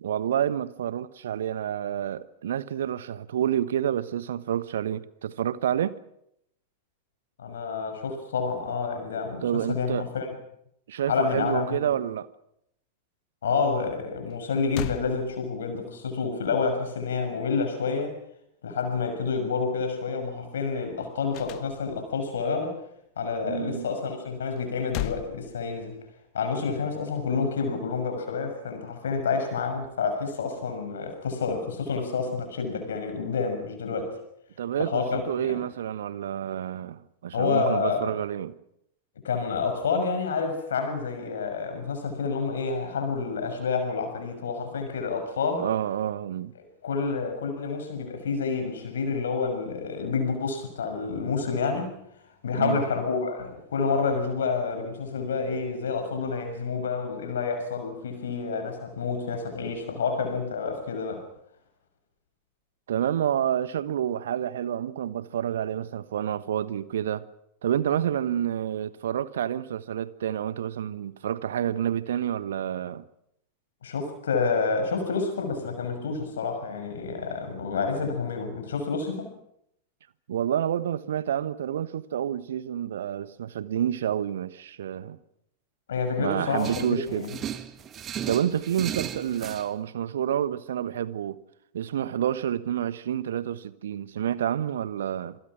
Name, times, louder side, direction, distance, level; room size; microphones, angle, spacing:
voice 1, 0.0-5.9 9.4-10.1 10.9-12.3 23.4-23.9 34.6-38.5 45.6-46.5 52.5-52.8 62.9-67.2 67.6-73.0 80.3-85.2 86.2-87.3 88.3-91.4 91.7-95.4, right 10 dB, 60° right, 1.2 m, -29 dB
voice 2, 7.4-10.3 11.1-12.0 13.4-18.1 18.6-22.8 23.2-26.0 26.3-34.2 34.8-35.6 37.3-38.1 39.2-45.7 46.8-51.9 52.4-61.2 73.8-79.3 85.9-87.3, left 5 dB, 65° left, 6.3 m, -29 dB
sound 1, 14.3-14.4 14.7-15.9 21.3-22.2 24.6-26.1, left 19 dB, 45° left, 1.2 m, -37 dB
sound 2, 86.6-89.7, right 9 dB, 30° right, 1.8 m, -36 dB
27.0 x 24.5 x 6.2 m
figure-of-eight pair, 90°, 0 cm